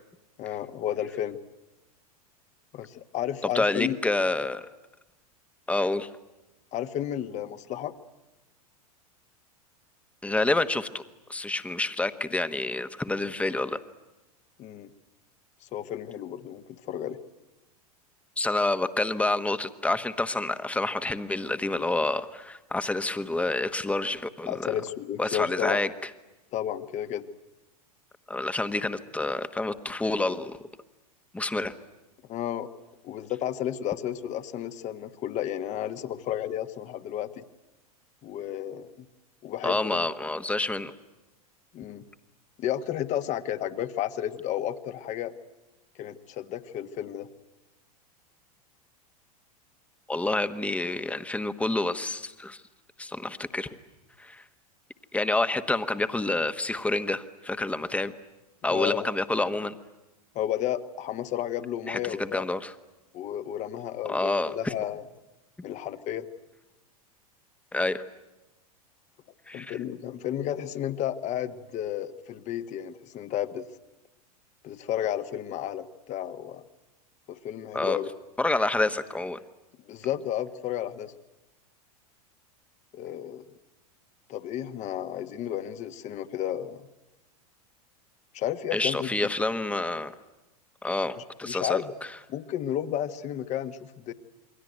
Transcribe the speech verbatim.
اه هو ده الفيلم. بس عارف طب عارف فيلم ليك اه أقول. عارف فيلم المصلحة؟ غالبا شفته بس مش مش متأكد يعني إذا كان ده اللي في بالي ولا لأ. امم بس هو فيلم حلو برضه، ممكن تتفرج عليه. بس أنا بتكلم بقى على نقطة، عارف أنت مثلا أفلام أحمد حلمي القديمة اللي هو عسل أسود وإكس لارج عسل وال- اسود واكس وآسف على لارج طبعا. الإزعاج. طبعا كده كده. الأفلام دي كانت آه، أفلام الطفولة المثمرة. اه وبالذات عسل اسود، عسل اسود اصلا لسه الناس كلها يعني، انا لسه بتفرج عليه اصلا لحد دلوقتي و... اه وبحبه ما يعني. ما زهقش منه. مم. دي اكتر حته اصلا كانت عجباك في عسل اسود، او اكتر حاجه كانت شداك في الفيلم ده؟ والله يا ابني يعني الفيلم كله بس. استنى افتكر. يعني اه الحته لما كان بياكل فسيخ ورنجه، فاكر لما تعب او لما كان اه بياكلها عموما. هو بعدها حماد صلاح جاب له ميه الحته دي كانت جامده وبتاع، برضه. و- ورماها اه وملاها من الحنفيه. ايوه. كان فيلم كان فيلم كده تحس ان انت قاعد في البيت، يعني تحس ان انت قاعد بت- بتتفرج على فيلم مع اهلك وبتاع و- فالفيلم حلو اه قوي. اتفرج على احداثك عموما. بالظبط، اه بتتفرج على احداث. آه، طب ايه، احنا عايزين نبقى ننزل السينما كده. مش عارف في افلام قشطه ايه في جديد. افلام اه آه، مش كنت لسه مش عارف. اسالك. ممكن نروح بقى السينما كده نشوف الدنيا.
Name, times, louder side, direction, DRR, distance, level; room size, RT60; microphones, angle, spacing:
voice 1, 0.4-1.4 2.7-4.0 6.7-7.9 14.6-14.9 15.6-17.2 24.5-25.8 26.5-27.2 32.3-32.7 33.0-37.4 38.2-39.1 39.4-40.0 41.7-42.0 42.6-45.3 46.0-47.3 58.7-59.0 60.3-62.5 63.1-65.0 65.6-66.3 69.5-73.6 74.6-76.6 77.3-78.0 79.9-81.1 82.9-83.4 84.3-86.8 88.3-89.3 91.2-91.9 92.3-94.1, left 11 dB, 35° left, 10 dB, 1.5 m, -32 dB
voice 2, 3.5-4.7 5.7-6.1 10.2-11.0 11.3-13.8 18.4-24.5 25.2-25.9 28.3-30.6 31.3-31.7 39.6-40.9 50.1-52.6 53.0-53.7 54.2-54.4 55.1-58.1 58.6-59.7 61.9-62.7 64.1-64.7 67.7-68.0 69.5-69.8 77.7-78.0 78.4-79.4 88.7-90.1 90.8-91.8, left 2 dB, 5° left, 11 dB, 1.3 m, -28 dB
28.0 x 23.0 x 9.3 m, 1.0 s
figure-of-eight pair, 90°, 20 cm